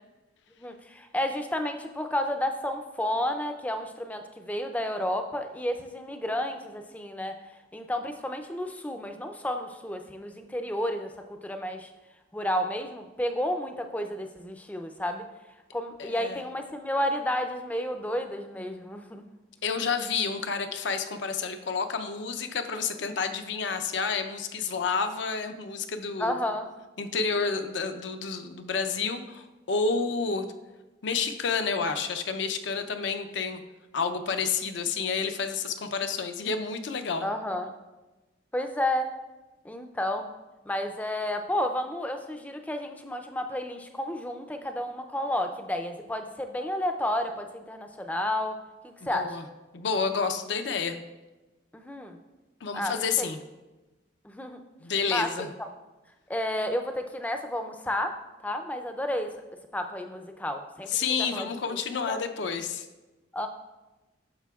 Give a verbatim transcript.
É justamente por causa da sanfona, que é um instrumento que veio da Europa, e esses imigrantes, assim, né? Então, principalmente no sul, mas não só no sul, assim, nos interiores, essa cultura mais rural mesmo, pegou muita coisa desses estilos, sabe? Como, e aí tem umas similaridades meio doidas mesmo. Eu já vi um cara que faz comparação, ele coloca música pra você tentar adivinhar se ah, é música eslava, é música do Aham. interior da- do, do, do Brasil ou mexicana, eu acho. Acho que a mexicana também tem algo parecido, assim, aí ele faz essas comparações e é muito legal. Aham. Pois é, então. Mas é, pô, vamos, eu sugiro que a gente monte uma playlist conjunta e cada uma coloque ideias. E pode ser bem aleatória, pode ser internacional. O que que você acha? Boa. Boa, gosto da ideia. Uhum. Vamos Ah, fazer perfeito. sim. Massa, Beleza. então. É, eu vou ter que ir nessa, vou almoçar, tá? Mas adorei esse, esse papo aí musical. Sempre que quiser Sim, falar de vamos continuar música. depois.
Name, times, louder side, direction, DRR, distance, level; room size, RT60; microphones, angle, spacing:
voice 1, 0.6-7.3 7.7-11.1 11.4-11.9 12.3-15.2 15.7-19.2 26.2-26.7 37.2-37.7 38.5-39.1 39.6-40.3 40.7-48.6 48.8-49.4 51.7-52.2 52.7-52.9 53.2-53.3 54.2-54.6 55.1-55.7 56.3-58.1 58.4-59.3 59.7-60.9 61.3-61.8 62.1-62.2 63.3-63.5, left 1 dB, 10° left, 6 dB, 0.4 m, -31 dB
voice 2, 16.0-16.4 19.6-26.3 27.0-30.4 31.0-33.6 33.9-37.3 49.0-49.4 49.7-51.0 52.6-53.4 54.8-55.5 60.9-62.9, left 5 dB, 70° left, 7 dB, 0.5 m, -30 dB
10.5 x 6.7 x 2.3 m, 1.1 s
head